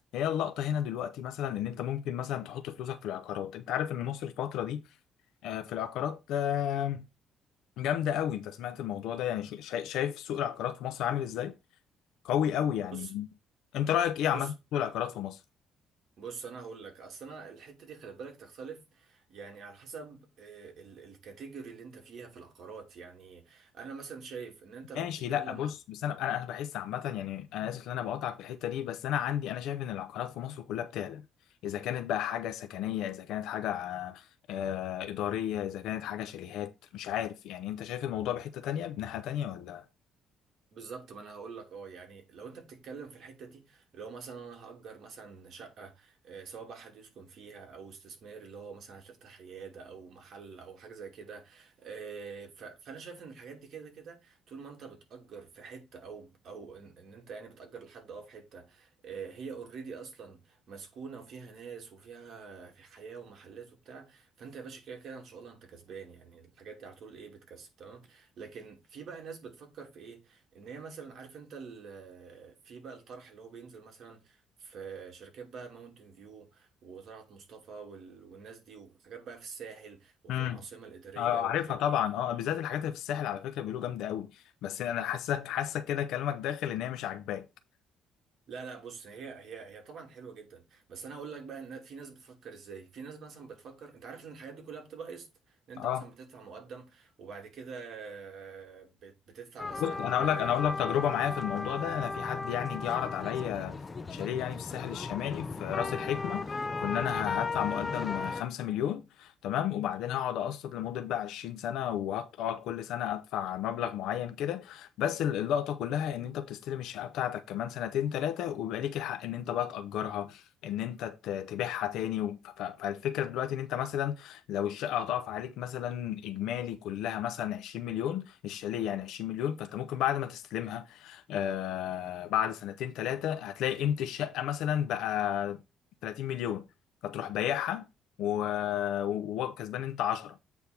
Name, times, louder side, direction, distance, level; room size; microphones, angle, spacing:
voice 1, 0.0-4.8 5.4-7.0 7.8-11.5 12.2-13.3 13.7-15.4 25.0-31.2 31.6-39.8 80.3-80.6 81.2-87.5 95.8-96.0 99.8-103.8 104.1-135.6 136.0-136.6 137.0-137.9 138.2-140.4, left 10 dB, 80° left, 0.7 m, -32 dB
voice 2, 16.2-25.7 40.7-81.8 88.5-100.6, right 5 dB, 50° right, 2.7 m, -46 dB
sound 1, 99.6-108.4, left 3 dB, 20° left, 0.5 m, -36 dB
8.3 x 3.5 x 5.9 m
cardioid pair, 150°, 0 cm